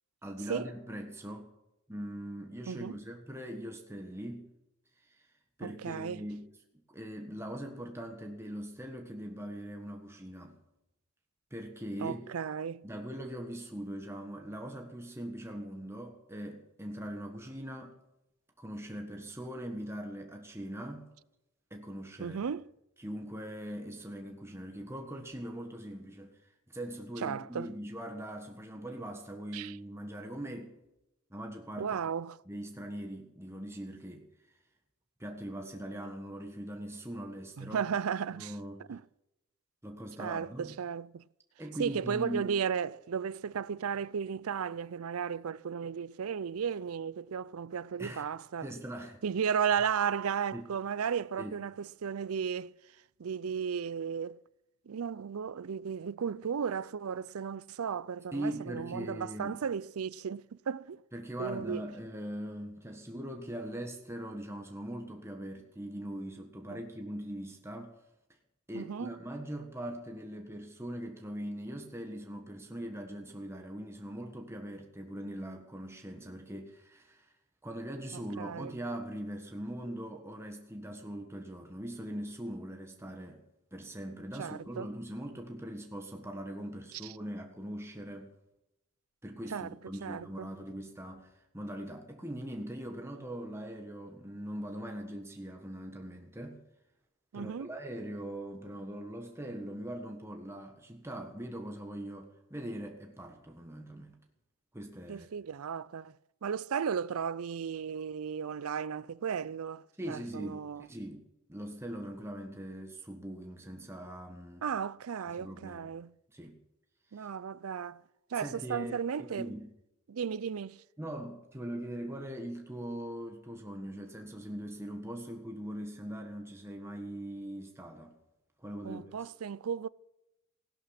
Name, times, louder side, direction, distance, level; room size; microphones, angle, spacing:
voice 1, 0.2-1.5 1.9-4.5 5.6-6.5 6.9-10.6 11.5-12.3 12.8-17.9 18.6-21.1 21.7-22.5 23.0-26.4 26.7-30.8 31.3-32.0 32.5-34.3 35.2-37.9 38.3-38.8 39.8-40.8 41.6-42.6 48.0-48.3 48.6-49.2 50.5-50.6 51.4-51.5 58.3-59.6 61.1-68.0 68.7-77.3 77.6-83.4 83.7-88.3 89.2-96.6 97.3-104.2 104.7-105.3 110.0-111.2 111.5-114.7 115.4-115.9 116.3-116.6 117.1-117.3 118.3-119.7 121.0-128.2 128.6-129.3, right 1 dB, 10° right, 1.5 m, -41 dB
voice 2, 2.7-3.0 5.6-6.2 12.0-12.8 22.2-22.6 27.2-27.7 29.5-29.7 31.8-32.4 37.6-38.5 38.9-39.0 40.2-41.2 41.8-48.7 49.2-52.7 53.2-54.4 54.9-61.0 61.4-61.8 66.7-66.8 68.7-69.1 78.1-78.7 84.4-84.9 87.0-87.1 89.5-89.7 90.0-90.5 97.3-97.7 105.1-106.1 106.4-110.9 114.6-116.1 117.1-118.0 118.3-119.5 120.1-120.8 128.8-129.9, right 7 dB, 80° right, 0.5 m, -35 dB
16.5 x 12.0 x 5.9 m
head